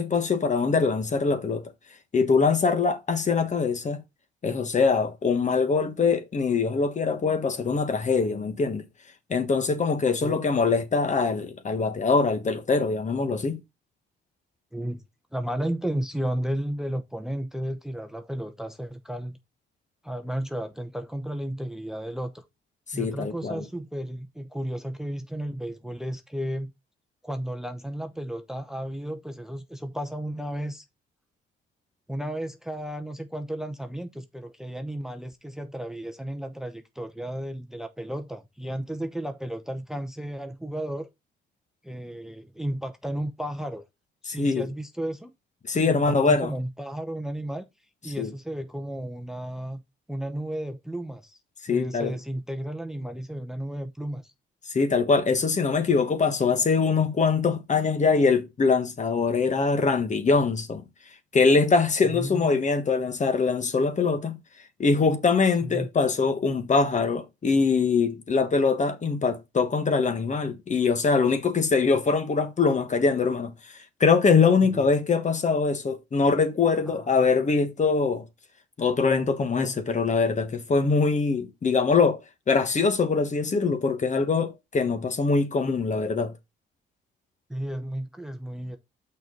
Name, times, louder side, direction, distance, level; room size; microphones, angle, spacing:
voice 1, 0.0-1.7 2.1-4.0 4.4-8.8 9.3-13.6 22.9-23.6 44.3-44.6 45.7-46.5 48.2-48.3 51.6-52.1 54.7-60.8 61.3-64.4 64.8-78.2 78.8-82.2 82.5-86.3, left 4 dB, 35° left, 1.3 m, -23 dB
voice 2, 14.7-15.0 15.3-19.4 20.0-22.4 22.9-26.7 27.2-30.8 32.1-41.1 41.8-43.8 44.2-45.3 45.8-47.6 48.0-49.8 50.1-51.4 51.7-54.3 62.0-62.6 65.6-65.9 74.6-74.9 76.9-77.3 87.5-88.8, right 1 dB, ahead, 0.9 m, -33 dB
6.0 x 4.5 x 5.3 m
cardioid pair, 90°, 20 cm